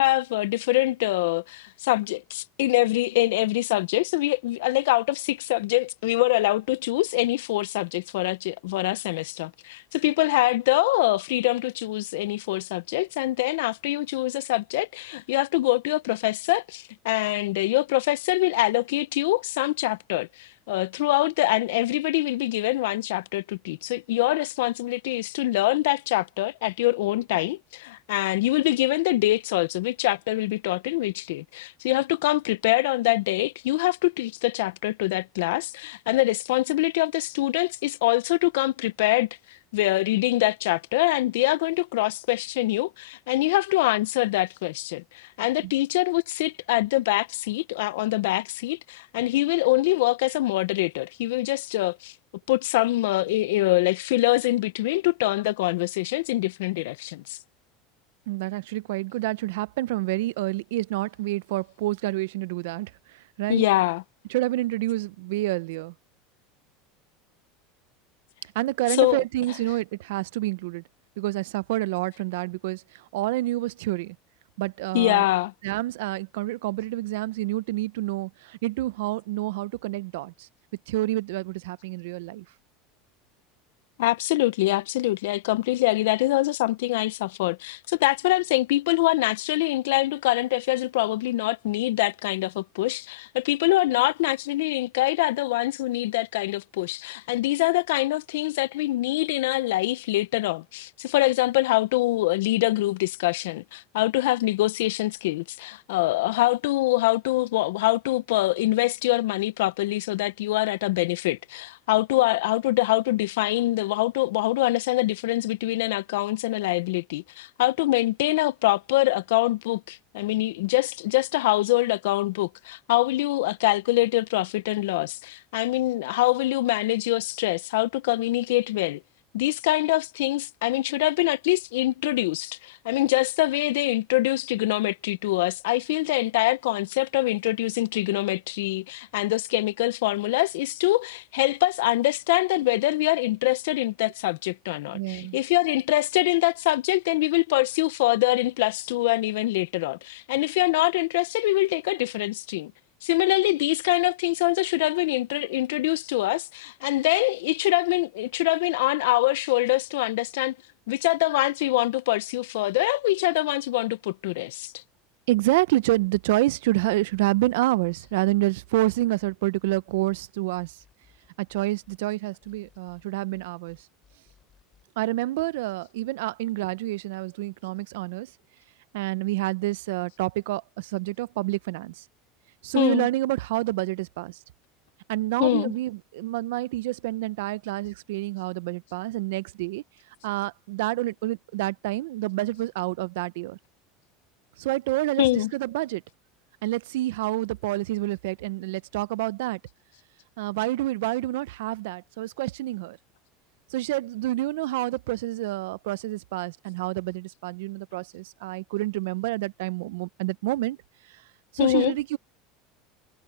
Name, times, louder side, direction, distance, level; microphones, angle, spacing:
voice 1, 0.0-52.1 52.5-57.4 63.5-64.0 68.9-69.2 74.9-75.5 84.0-129.0 129.3-152.7 153.0-160.6 160.9-164.8 182.7-183.1 185.4-185.7 195.2-195.5 211.6-211.9, left 17 dB, 90° left, 0.5 m, -24 dB
voice 2, 58.3-63.7 64.3-65.9 68.5-70.8 71.2-74.2 74.6-75.2 75.6-80.5 80.9-82.4 144.9-145.4 165.3-170.8 171.4-173.8 175.0-178.3 178.9-182.0 182.6-184.4 185.1-189.8 190.2-193.6 194.6-196.0 196.6-199.6 200.4-203.0 203.7-210.8 211.5-212.2, right 17 dB, 85° right, 0.6 m, -28 dB
sound 1, 165.3-172.0 172.4-174.8, left 7 dB, 20° left, 7.5 m, -61 dB
cardioid pair, 180°, 0 cm